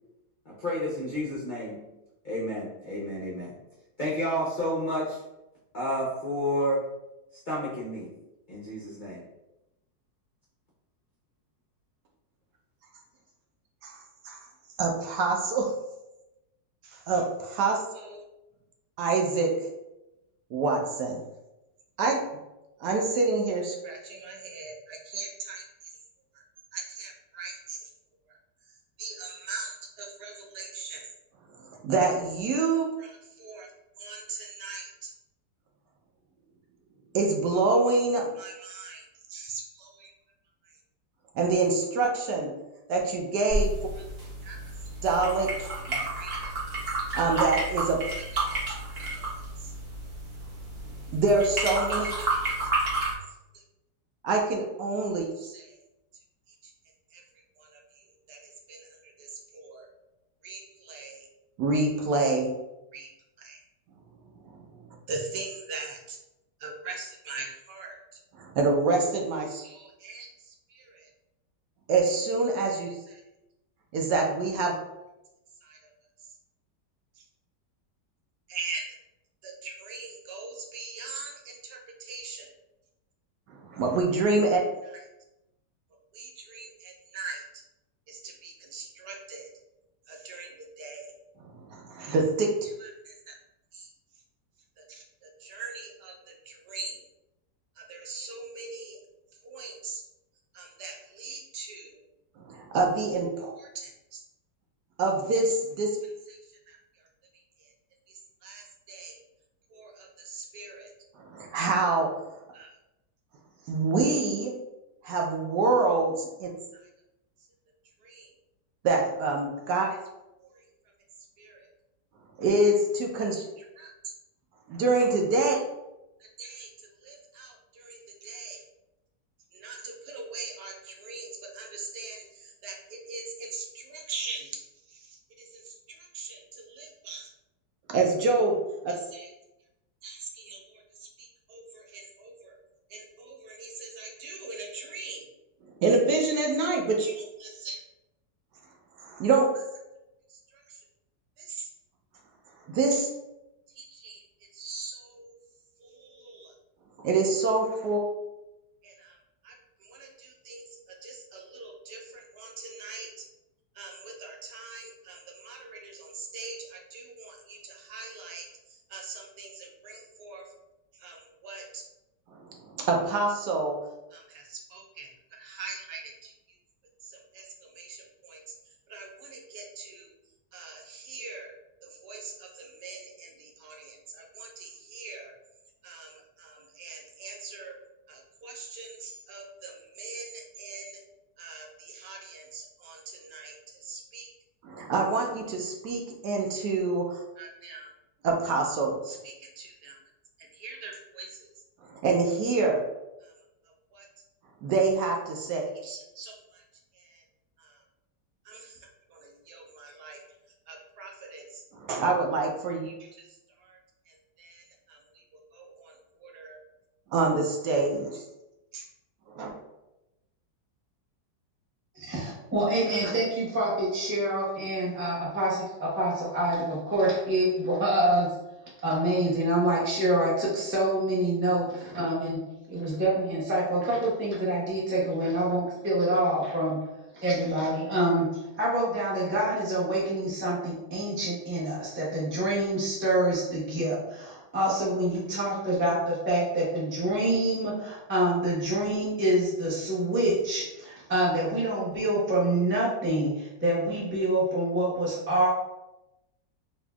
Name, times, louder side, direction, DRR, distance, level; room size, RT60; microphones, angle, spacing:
voice 1, 0.5-1.8 2.2-3.5 4.0-5.2 5.7-6.8 7.5-8.1 8.5-9.2, equal, 70° left, -7 dB, 0.4 m, -30 dB
voice 2, 14.8-15.7 17.1-18.2 19.0-19.6 20.5-21.2 22.0-22.3 22.8-25.6 26.7-27.8 29.0-31.0 31.6-33.7 34.0-35.1 37.1-39.0 39.3-40.1 41.3-42.5 42.9-43.7 44.4-44.6 45.0-46.3 47.1-48.4 48.7-48.8 51.1-52.1 54.2-55.7 58.3-58.4 58.7-58.8 59.5-59.8 60.4-61.2 61.6-62.5 62.9-63.1 63.4-63.6 64.5-64.6 65.1-66.2 66.6-67.9 68.3-70.3 71.9-72.9 73.9-74.7 75.7-75.8 78.5-78.9 79.4-82.5 83.6-84.6 86.2-87.4 88.1-89.5 90.1-90.5 90.8-91.0 91.7-92.9 94.9-95.0 95.4-96.1 96.7-96.9 97.9-99.0 99.4-100.0 100.6-101.9 102.4-103.9 105.0-106.0 106.3-106.4 108.4-109.1 109.7-109.9 110.3-110.9 111.2-112.1 112.5-112.7 113.7-114.6 115.0-116.5 118.1-118.3 118.8-119.9 121.4-121.6 122.4-123.5 123.8-123.9 124.7-125.6 126.4-126.7 127.0-127.5 127.8-128.0 128.2-128.6 129.6-131.3 131.5-132.2 132.6-132.8 133.1-134.6 136.1-136.4 136.7-137.3 137.9-138.6 138.8-139.3 140.0-140.6 141.5-141.6 141.9-142.3 142.9-145.2 145.6-147.8 149.0-149.5 152.7-153.1 153.8-154.2 154.6-155.3 156.2-156.5 157.0-158.0 158.8-159.1 159.4-159.5 159.9-160.1 160.5-160.6 161.0-162.0 162.3-163.1 163.8-168.5 168.9-170.4 171.0-171.2 171.4-171.8 172.3-173.8 174.1-175.1 175.4-176.3 177.3-177.4 177.8-178.0 178.3-178.4 178.9-180.0 180.5-181.5 181.8-185.3 185.8-186.1 186.4-187.7 188.1-191.0 191.4-193.5 193.9-194.3 194.6-197.9 198.2-199.9 200.6-201.3 202.0-202.8 203.9-204.0 204.6-206.3 208.5-208.7 209.2-210.2 210.7-211.5 211.7-212.9 214.4-214.6 215.6-215.7 216.2-216.6 217.1-218.2 218.7-218.8 219.3-219.5, right 3 dB, 70° right, 1 dB, 1.1 m, -29 dB
sound 1, 43.5-53.1, right 2 dB, 45° right, 0.8 m, -31 dB
voice 3, 222.0-228.3 228.8-232.4 232.7-236.8 237.1-255.5, right 1 dB, 20° right, -6 dB, 0.3 m, -26 dB
4.2 x 2.6 x 2.3 m, 0.94 s
omnidirectional pair, 2.0 m